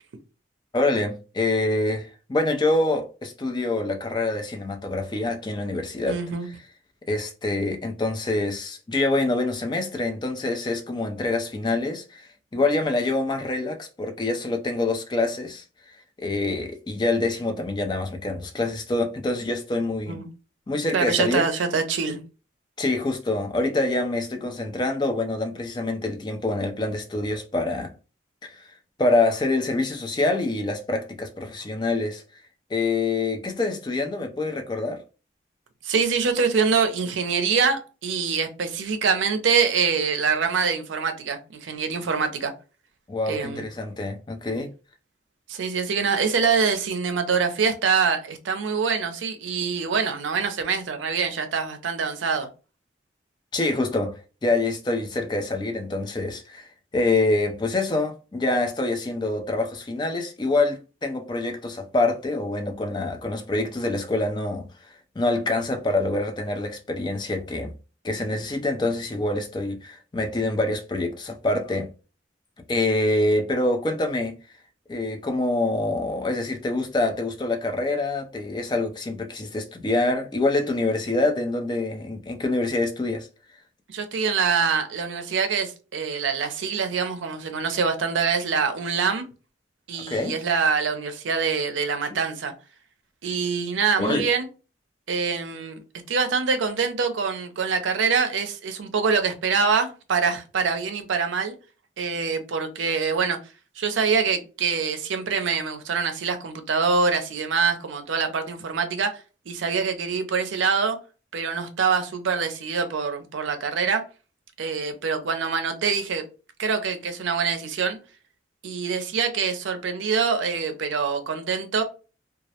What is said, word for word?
Órale, eh, bueno, yo estudio la carrera de cinematografía aquí en la universidad. Ujú. Este, entonces, yo ya voy en noveno semestre, entonces es como entregas finales. Igual ya me la llevo más relax porque ya solo tengo dos clases eh, y ya el décimo también ya nada más me quedan dos clases, todo, entonces ya estoy muy, Mm. muy cerca Claro, de ya está, salir. ya está chill. Sí, justo, ahorita ya me estoy concentrando, bueno, dan precisamente el tiempo en el plan de estudios para para hacer el servicio social y las prácticas profesionales. Eh, ¿qué estás estudiando? ¿Me puedes recordar? Sí, sí, yo estoy estudiando ingeniería y específicamente eh, la rama de informática, ingeniería informática. Wow, qué Em, interesante. Ok. sí, sí, así que nada, ese lado de cinematografía está, está muy bueno, sí, y bueno, noveno semestre, re bien, ya estás bastante avanzado. Sí, justo, ya, ya estoy cerca de salir, entonces, eh, pues eso, ya estoy haciendo trabajos finales. Igual tengo proyectos aparte, o bueno, con la, con los proyectos de la escuela no, no alcanza para lograr tener la experiencia que, que se necesita, entonces igual estoy metido en varios proyectos aparte. Eh, pero cuéntame, eh, cómo, es decir, ¿te gusta, te gustó la carrera? ¿Te, es algo que siempre quisiste estudiar? Igual de tu universidad, ¿en dónde, en, en qué universidad estudias? Yo estoy en la, la universidad que es, eh, la- las siglas, digamos, como se conoce bastante acá, es la UNLAM, Ok. y es la, la Universidad de, de La Matanza. Y nada, muy Órale. bien. Eh, estoy bastante contento con, con la carrera. Es, es un poco lo que esperaba, para, para bien y para mal. Eh, porque, bueno, yo sabía que, que siempre me, me gustaron así las computadoras y demás, como toda la parte informática, y sabía que quería ir por ese lado, pero no estaba súper decidido por, por la carrera. Eh, pero cuando me anoté dije, creo que, que es una buena decisión. Y decía que sorprendido, eh, pero contento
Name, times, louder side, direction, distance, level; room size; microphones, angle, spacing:
voice 1, 0.7-6.2 6.5-6.6 7.1-15.6 15.9-20.3 20.7-21.5 22.8-27.9 28.4-28.7 29.0-32.2 32.7-35.0 43.1-44.7 53.5-64.7 65.2-67.7 68.0-71.9 72.7-74.3 74.9-83.3 90.1-90.4 92.1-92.2 94.0-94.3, left 2 dB, 25° left, 0.3 m, -26 dB
voice 2, 6.1-6.5 20.1-20.3 20.9-22.2 35.8-42.5 43.3-43.6 45.5-52.5 83.9-89.2 89.9-92.5 93.2-94.5 95.1-95.8 96.1-101.5 102.0-103.4 103.8-111.0 111.3-114.0 114.6-116.2 116.6-118.0 118.6-121.8, right 5 dB, 90° right, 0.5 m, -25 dB
2.2 x 2.0 x 2.7 m
head